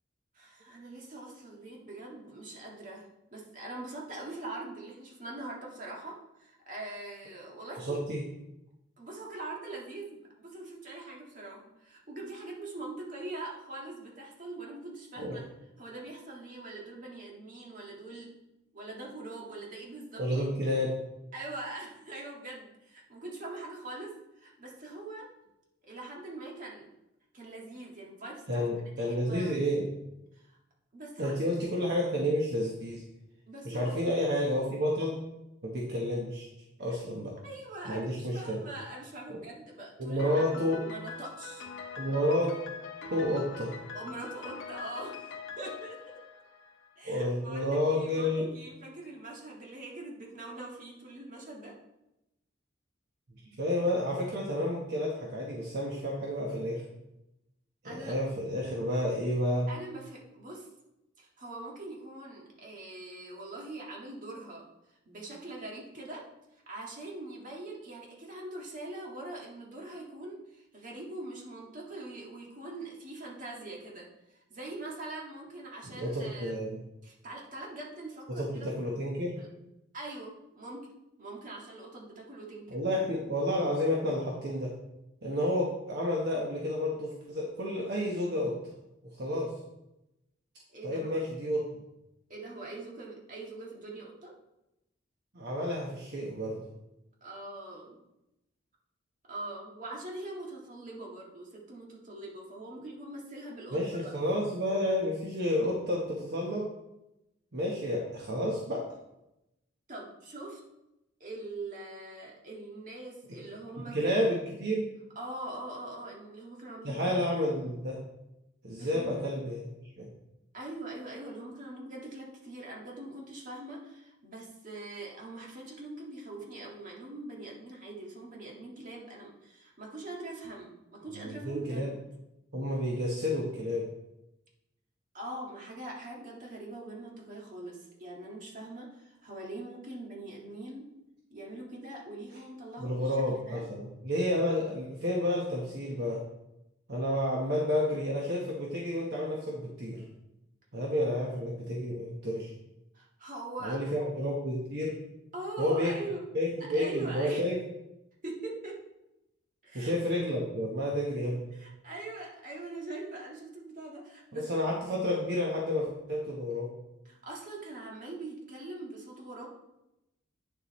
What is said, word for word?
انا لسه واصله البيت بجد مش قادره، بس انا انبسطت قوي في العرض اللي احنا شفناه النهارده بصراحه. آه والله في. اتبسطتي؟ بص، هو كان عرض لذيذ، بص أنا ما فهمتش اي حاجه بصراحه، وكان في حاجات مش منطقيه خالص بتحصل وانا ما كنتش فاهمه هو ده بيحصل ليه، ولا دول بني ادمين، ولا دول، ولا ده غراب، ولا ده ايه ولا بالظبط. دول كلاب؟ ايوه ايوه بجد، ما كنتش فاهمه حاجه خالص. بس هو الى حد ما كان كان لذيذ، يعني الفايبس بتاعته كان كانت كان لذيذ حلوه. ايه؟ بس ده هقول انتي قلتي كل حاجة تخليه مش لذيذ. بس مش عارفين هو اي حاجة، هو في بطل ما بيتكلمش اصلا بقى. ايوه ما انا عنديش مش مشكلة. فاهمه، انا مش فاهمه بجد بقى طول العرض ومراته ما نطقش. ومراته قطة. مراته قطه اه. بقول لك ايه بقول لك والراجل. ايه فاكر المشهد اللي هي كانت بتنونو فيه طول المشهد ده؟ فاهم أنا على فكرة، تمام ممكن اضحك عادي، بس انا مش فاهم حاجة بقى في الاخر. يعني انا انا في الاخر بقى ايه بقى؟ انا ما فهم. بص، هو ممكن يكون آه والله عامل دورها بشكل غريب كده عشان يبين، يعني اكيد عنده رسالة ورا ان دورها يكون غريب ومش منطقي وي- ويكون فيه فانتازيا كده. زي مثلا ممكن عشان قطط. آه، تعال تعال بجد نفكر قطط كده في... بتاكل وتنكر. ايوه ممكن، ممكن عشان القطط بتاكل وتنكر. والله احنا، والله العظيم احنا اللي حاطين ده. ان هو عمل ده قبل كده برضه في كذا، كل اي زوجة قطة وخلاص. ايه ده طيب هو ماشي، دي قطة. ايه ده هو اي زوجة اي زوجة في الدنيا قطة؟ عملها في الشيء برضه. اه اه، وعشان هي متطلبة برضو، ست متطلبة، فهو ممكن يكون مثلها بالقطة ماشي بقى. خلاص بقى، يعني مفيش غير قطة بتتطلب. ماشي خلاص بقى. طب شفت ال الناس اللي هم الكلاب كانوا الكتير. اه اه اه اه اللي هم كانوا عاملين استحالة بجد. أعمل ده. إزاي أبقى كلب يعني؟ مش فاهم. ايوه ايوه ايوه، اللي هم كانوا عاملين بجد كلاب كتير، انا بجد ما كنتش فاهمة. بس آه، هم حرفيا شكلهم كان بيخوفني قوي مع انهم بني ادمين عادي، بس هم بني ادمين كلاب. انا م- ما كنتش قادرة افهم، ما كنتش قادرة افهم اتنين بجد. كلاب. هما بيجسدوا الكلاب. اه، ما حاجة حاجة بجد غريبة وغير منطقية خالص، يعني انا مش فاهمة هو ليه ممكن بني ادمين يعملوا كده، وليه هو مطلعهم بالشكل الغراب ده. مثلا ليه؟ أنا فين بقى التمثيل بقى؟ أنا عمال بجري، أنا شايفك بتجري وأنت عامل نفسك بتطير. يا ابني أنا عارف إنك بتجري ما بتطيرش. عامل هو لي فيها غراب بتطير. هو اه بيجري، ايوه شايفه ايوه بيجري، هو ايوه شايف. مش شايف رجلك لما تجري يا ابني؟ ايوه ايوه، انا شايفة، انا شفت البتاع ده. بس بس انا قعدت فتره كبيره لحد ما فهمت الغراب. اصلا كان عمال بيتكلم بصوت غراب.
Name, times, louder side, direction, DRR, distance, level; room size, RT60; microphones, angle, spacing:
voice 1, 0.3-8.0 9.0-15.4 15.8-18.3 18.7-20.2 21.3-25.3 25.8-26.9 27.3-29.5 30.3-30.6 30.9-31.4 33.5-34.0 36.9-37.0 37.4-41.7 43.9-46.2 47.0-51.7 57.8-58.1 59.7-60.7 61.2-66.2 66.7-76.6 77.0-78.7 79.4-79.5 79.9-80.9 81.2-82.8 90.7-91.2 92.3-94.3 97.2-98.0 99.3-104.1 109.9-110.6 111.2-114.2 115.2-117.4 118.8-119.1 120.5-132.0 135.1-140.8 141.3-143.6 152.9-154.1 155.3-156.2 156.7-157.4 158.2-158.8 159.6-159.9 161.5-164.4 167.1-169.5, right 2 dB, 45° right, -2 dB, 1.9 m, -43 dB
voice 2, 7.8-8.2 15.2-15.4 20.2-20.9 28.5-29.9 31.2-33.0 33.6-35.2 35.6-36.5 36.8-37.3 37.8-38.6 40.0-40.8 42.0-42.6 43.1-43.8 47.0-48.4 53.6-56.8 57.9-59.7 75.8-76.8 78.3-79.4 82.7-84.7 85.2-88.5 89.1-89.5 90.8-91.6 95.3-96.6 103.7-106.7 107.5-108.8 113.9-114.8 116.8-118.0 118.6-120.1 131.2-131.9 132.5-133.9 142.8-146.2 146.9-150.0 150.7-152.5 153.6-154.9 155.6-156.0 156.3-157.6 159.7-161.5 164.3-166.7, left 1 dB, 60° right, -3 dB, 1.2 m, -30 dB
Piano, 40.2-47.0, left 5 dB, 80° left, 0.9 m, -43 dB
9.0 x 7.0 x 3.2 m, 0.91 s
head